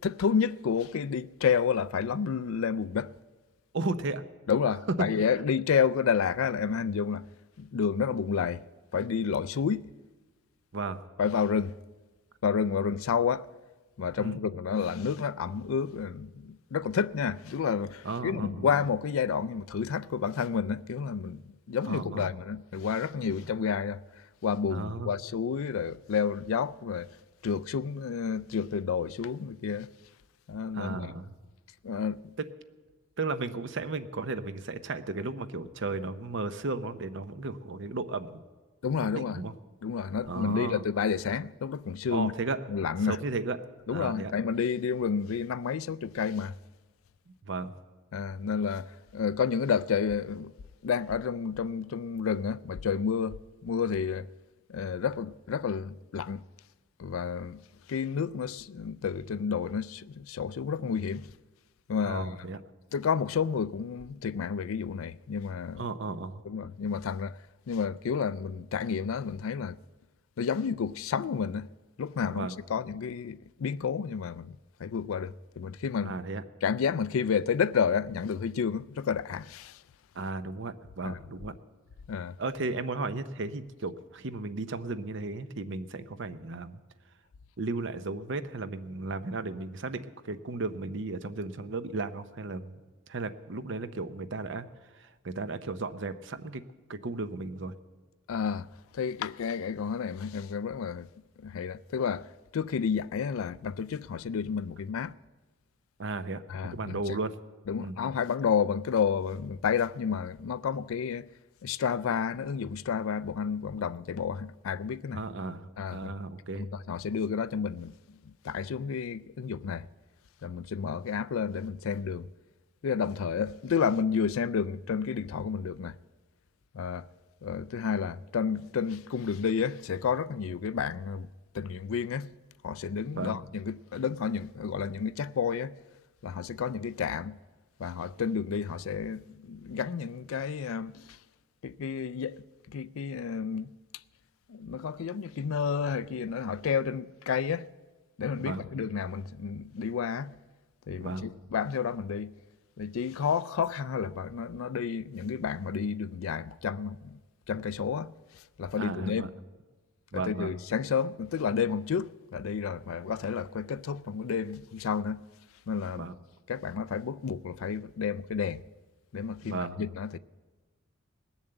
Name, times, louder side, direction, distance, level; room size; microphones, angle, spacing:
voice 1, 0.0-3.1 4.5-7.3 7.6-8.7 8.9-9.9 11.2-11.7 12.4-13.5 14.0-24.0 24.4-27.1 27.4-29.9 30.5-31.1 31.8-32.3 38.8-39.4 39.8-42.3 42.7-43.2 43.9-46.5 48.1-50.5 50.8-54.3 54.7-56.4 57.0-57.6 57.9-61.3 61.9-62.4 62.9-65.9 66.5-67.4 67.7-69.8 70.4-71.7 72.0-76.1 76.6-79.8 81.0-81.2 82.1-82.4 98.3-98.7 98.9-101.1 101.4-102.3 102.5-105.1 106.5-107.1 107.7-111.3 111.6-115.2 115.8-116.1 116.7-117.9 118.4-119.9 120.4-122.3 122.8-126.0 126.7-127.1 127.4-131.3 131.5-132.3 132.6-135.8 136.2-137.4 137.8-141.2 141.6-143.7 144.5-147.7 148.2-150.4 150.9-152.3 152.8-157.2 157.5-158.1 158.6-159.3 160.1-165.2 165.7-166.1 166.5-168.6 169.1-170.2, left 6 dB, 90° left, 0.4 m, -30 dB
voice 2, 3.7-4.2 10.7-11.0 14.2-14.4 18.0-18.7 21.9-22.3 23.3-23.4 24.7-25.1 30.7-31.3 32.4-32.5 33.2-38.4 39.1-39.5 40.3-40.8 42.1-42.6 43.0-43.6 43.9-44.3 47.3-47.7 62.1-62.6 65.7-66.4 72.3-72.5 76.0-76.4 80.1-81.5 82.4-86.8 87.6-92.8 93.1-94.6 94.9-96.6 96.9-97.7 106.0-107.3 107.8-108.0 115.1-116.7 133.1-133.4 148.4-148.6 151.0-151.3 158.8-159.3 160.1-160.5 165.9-166.1 169.4-169.8, right 3 dB, 60° right, 0.7 m, -35 dB
19.5 x 7.2 x 7.9 m
head